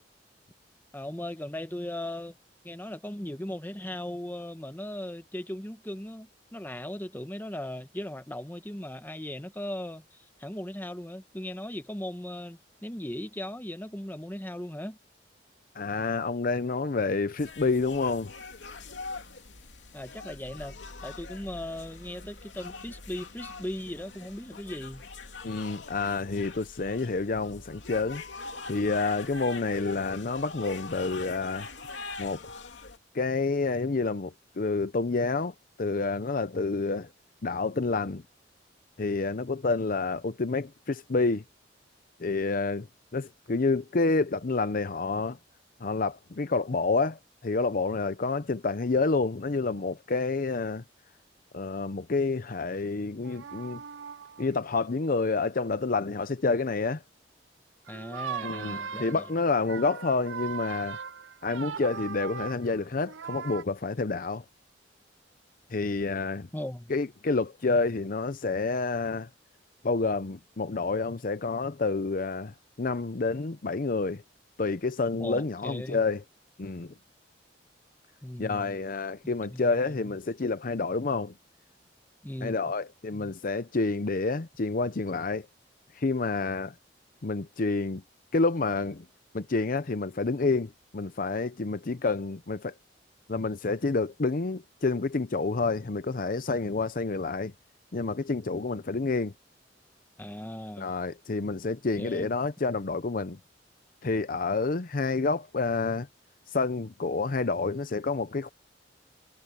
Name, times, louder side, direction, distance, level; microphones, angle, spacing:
voice 1, 0.9-2.4 2.6-15.0 19.9-25.1 57.9-59.2 66.5-66.9 75.2-76.0 78.2-78.8 79.5-80.0 82.2-82.6 100.2-100.9 102.0-102.3, left 1 dB, 10° left, 1.1 m, -38 dB
voice 2, 15.7-18.3 25.4-28.2 28.7-31.7 32.2-32.4 33.1-37.1 37.4-38.2 39.0-41.4 42.2-42.9 43.1-45.4 45.8-50.8 51.5-53.8 54.4-57.0 58.4-61.0 61.4-64.4 65.7-66.5 66.9-69.3 69.8-74.2 74.6-76.2 76.6-76.9 78.4-81.3 82.4-85.5 86.0-86.7 87.2-88.0 88.3-89.1 89.3-92.7 93.3-97.5 97.9-99.3 100.8-103.4 104.0-106.1 106.5-108.5, left 3 dB, 50° left, 0.7 m, -29 dB
sound 1, 17.4-33.0, left 3 dB, 85° left, 2.8 m, -43 dB
sound 2, 53.2-54.5 55.6-55.9 57.9-63.6, right 6 dB, 90° right, 0.6 m, -39 dB
head